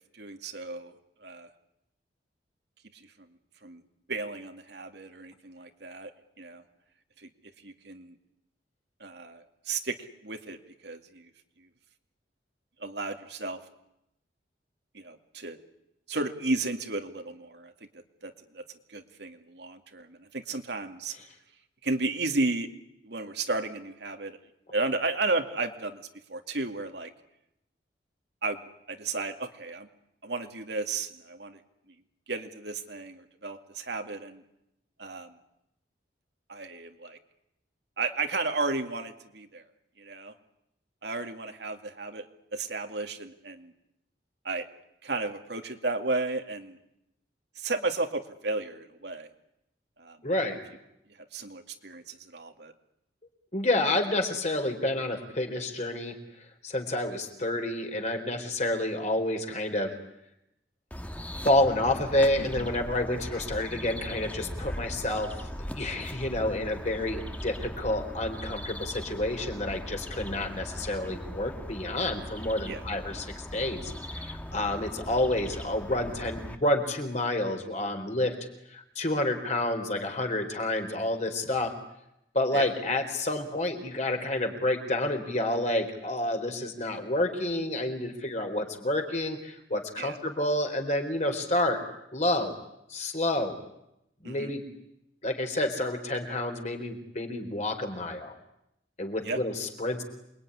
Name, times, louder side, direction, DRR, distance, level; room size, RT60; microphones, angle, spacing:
voice 1, 0.1-0.9 1.2-1.5 2.9-3.1 3.6-3.8 4.1-6.1 6.4-6.6 7.2-7.3 7.6-8.1 9.0-10.0 10.2-11.3 12.8-13.6 14.9-15.6 16.1-17.7 18.2-21.1 21.8-22.7 23.0-24.4 24.7-27.1 28.4-28.6 28.9-29.9 30.2-31.6 32.3-34.4 35.0-35.4 36.5-37.2 38.0-39.6 40.0-40.3 41.0-42.3 42.5-43.7 44.4-44.7 45.0-46.8 47.6-49.3 50.0-50.2 50.5-50.6 51.3-52.7 62.4-62.7 72.7-72.8 82.5-82.7 90.0-90.2 94.2-94.5 99.2-99.4, right 3 dB, 70° right, 5 dB, 2.3 m, -33 dB
voice 2, 50.2-50.6 53.5-56.2 56.6-60.0 61.4-78.4 78.7-81.7 82.3-91.8 92.1-92.5 92.9-93.6 94.2-94.7 95.2-98.3 99.0-100.0, left 1 dB, 40° left, 5 dB, 3.9 m, -29 dB
sound 1, 60.9-76.6, equal, 10° left, 1.4 m, -39 dB
28.0 x 21.5 x 9.9 m, 0.83 s
head